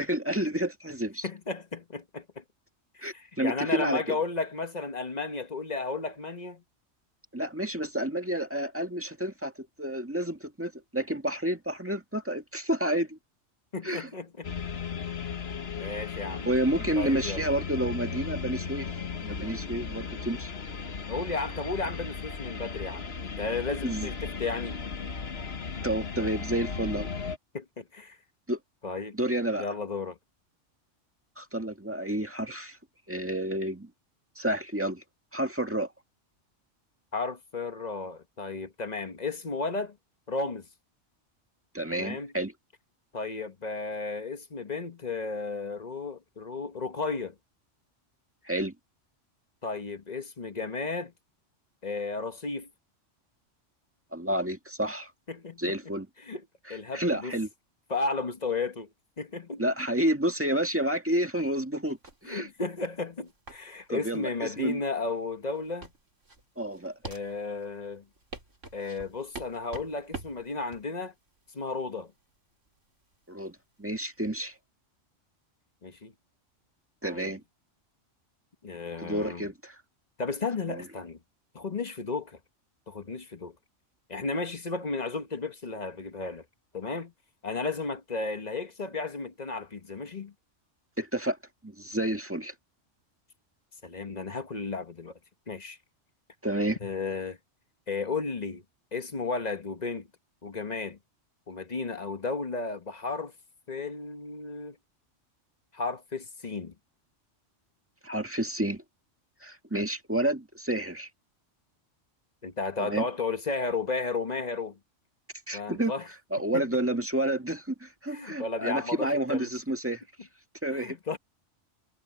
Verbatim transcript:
الأقل دي ما تتحسبش. يعني انا لما اجي اقول لك مثلا المانيا تقول لي هقول لك مانيا؟ لا ماشي، بس المانيا قال مش هتنفع تت... لازم تتنطق، لكن بحرين بحرين اتنطقت عادي. ماشي يا عم. وممكن طيب نمشيها برضه لو مدينه بني سويف، بني سويف برضه تمشي. قول يا عم، طب قول يا عم بني سويف من بدري يا عم، ده لازم تفتي يعني. طب تمام زي الفل. طيب دوري انا بقى. يلا دورك. اختار لك بقى ايه حرف إيه سهل، يلا حرف الراء. حرف الراء، طيب تمام. اسم ولد رامز. تمام, تمام. حلو. طيب آه اسم بنت آه رو رو رقية. حلو. طيب اسم جماد آه رصيف. الله عليك، صح زي الفل. الهبل لا حلو في اعلى مستوياته. لا حقيقي، بص هي ماشيه معاك ايه مظبوط. اسم مدينه او دوله. اه بقى آه آه بص انا هقول لك اسم مدينه عندنا اسمها روضه. روضه ماشي تمشي. ماشي تمام. آه دورك انت. طب استنى، لا استنى، تاخدنيش في دوكا، تاخدنيش في دوكا. احنا ماشي، سيبك من عزومه البيبسي اللي هبجيبها لك، تمام. انا لازم أت... اللي هيكسب يعزم التاني على بيتزا، ماشي؟ اتفقنا زي الفل. سلام، ده انا هاكل اللعبه دلوقتي، ماشي تمام. آه... آه... قول لي اسم ولد وبنت وجماد ومدينه او دوله بحرف ال... حرف السين. حرف السين ماشي. ولد ساهر. انت هتقعد تقول ساهر وباهر وماهر و... ولد ولا مش ولد؟ ولد. انا في معايا مهندس اسمه ساهر. تمام.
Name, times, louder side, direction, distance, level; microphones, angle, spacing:
voice 1, 0.0-1.3 3.0-4.2 7.3-13.2 13.8-14.1 16.4-18.9 19.2-20.5 23.8-24.1 25.8-27.1 28.5-28.6 29.1-29.7 31.4-32.8 33.1-33.9 34.4-35.0 35.3-35.9 41.7-42.5 48.5-48.7 54.1-55.1 55.6-56.1 56.7-57.5 59.6-62.0 62.2-62.5 63.9-64.8 66.6-66.9 73.3-74.5 77.0-77.4 79.0-79.8 80.7-80.9 91.0-91.4 91.6-92.5 96.4-96.8 108.0-108.8 109.4-111.1 112.8-113.0 115.5-115.9 116.3-120.0 120.6-121.0, right 1 dB, 10° right, 1.8 m, -30 dB
voice 2, 1.2-2.4 2.9-6.6 13.7-14.5 15.8-16.5 16.9-17.4 21.1-24.8 27.5-28.2 28.8-29.2 29.6-30.2 37.1-40.0 40.3-40.7 41.9-42.3 43.1-47.3 49.6-51.1 51.8-52.7 55.3-55.7 56.2-56.4 56.7-57.4 57.9-58.9 59.2-59.6 62.3-65.9 67.0-68.0 68.7-71.1 71.5-72.1 75.8-76.1 77.0-77.3 78.6-79.5 80.2-81.2 81.5-82.4 82.9-83.5 84.1-86.4 86.7-87.1 87.4-90.3 93.8-95.1 95.5-95.8 96.8-97.4 97.9-98.6 98.9-100.1 100.4-101.0 101.5-103.3 103.7-104.8 105.7-106.7 112.4-114.8 115.5-116.1 116.5-116.7 118.1-119.5 120.7-121.2, left 3 dB, 35° left, 1.2 m, -33 dB
sound 1, 14.4-27.4, left 5 dB, 60° left, 1.5 m, -36 dB
sound 2, 61.9-74.5, right 3 dB, 80° right, 5.0 m, -47 dB
omnidirectional pair, 1.3 m